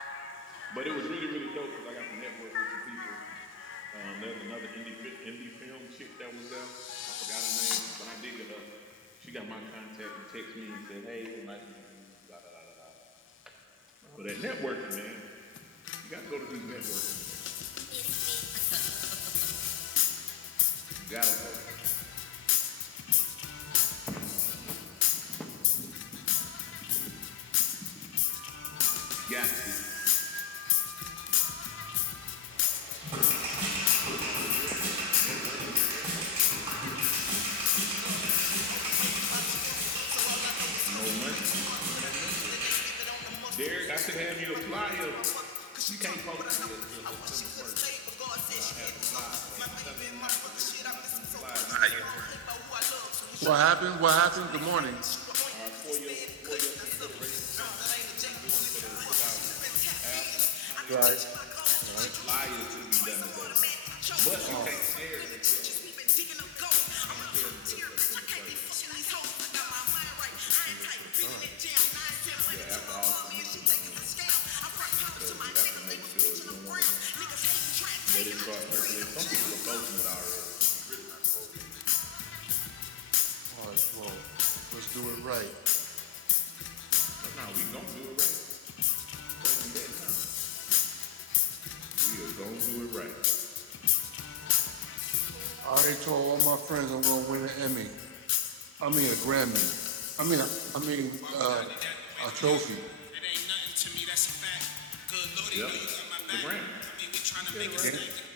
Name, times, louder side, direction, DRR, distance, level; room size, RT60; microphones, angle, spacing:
voice 1, 0.5-2.5 2.9-3.4 3.9-6.7 7.1-8.7 9.2-12.9 14.0-15.2 16.0-17.4 21.0-21.9 24.1-24.8 25.1-26.4 26.9-27.1 28.3-28.9 29.2-29.8 33.9-34.8 35.1-36.4 40.5-42.6 43.5-45.2 45.9-47.8 48.5-52.0 52.4-52.5 55.5-59.4 60.0-60.4 60.7-61.1 62.2-63.6 64.2-65.8 67.1-68.5 72.5-74.1 75.1-76.9 78.1-81.7 87.2-88.4 89.3-90.2 91.7-93.2 105.4-105.7 106.3-106.7 107.4-107.9, equal, ahead, -1 dB, 0.8 m, -41 dB
voice 2, 7.4-7.8 18.2-18.4 18.7-18.8 20.0-20.1 21.2-21.3 22.5-22.6 23.7-23.8 25.0-25.1 26.3-26.4 27.5-27.6 28.8-28.9 30.1-30.2 31.3-31.4 32.6-32.7 33.9-34.0 35.1-35.2 36.4-36.5 37.7-37.8 38.1-38.2 38.9-39.4 40.2-40.5 42.6-42.8 43.1-43.2 45.8-45.9 46.5-46.6 47.8-48.7 50.6-50.7 52.5-53.0 54.0-54.2 55.0-55.5 57.6-58.3 59.0-59.3 59.8-60.3 61.0-61.1 61.6-62.1 63.0-63.1 63.6-63.7 64.0-64.3 65.4-65.5 66.6-67.1 67.8-67.9 68.3-68.4 68.7-68.8 69.1-69.2 69.5-70.7 71.6-72.4 73.3-73.4 74.2-75.1 75.4-75.6 76.7-77.1 77.4-78.2 78.8-79.4 79.7-79.8 80.6-80.7 81.9-82.0 83.1-83.2 84.4-84.5 85.7-85.8 86.9-87.0 88.2-88.3 89.4-89.5 90.7-90.8 92.0-92.1 93.2-93.3 94.5-94.6 95.8-95.9 97.0-97.1 99.0-99.1 99.6-99.7 101.5-101.9 102.5-102.6 103.2-103.7 104.0-104.6 105.1-106.0 106.3-106.4 107.9-108.1, left 13 dB, 70° left, 7 dB, 0.5 m, -28 dB
Wind instrument woodwind instrument, 28.3-32.0, right 2 dB, 50° right, 1.7 m, -45 dB
tongue click beatbox, 32.5-43.2, right 1 dB, 30° right, 2.2 m, -34 dB
voice 3, 51.6-52.3 53.4-55.0 60.9-61.2 61.8-62.1 64.5-64.7 70.7-71.5 83.5-84.2 84.7-85.5 95.3-97.9 98.8-99.7 100.2-101.7 102.2-102.8 106.2-106.3 107.8-107.9, right 8 dB, 80° right, 14 dB, 0.3 m, -30 dB
8.8 x 6.5 x 4.9 m, 2.4 s
head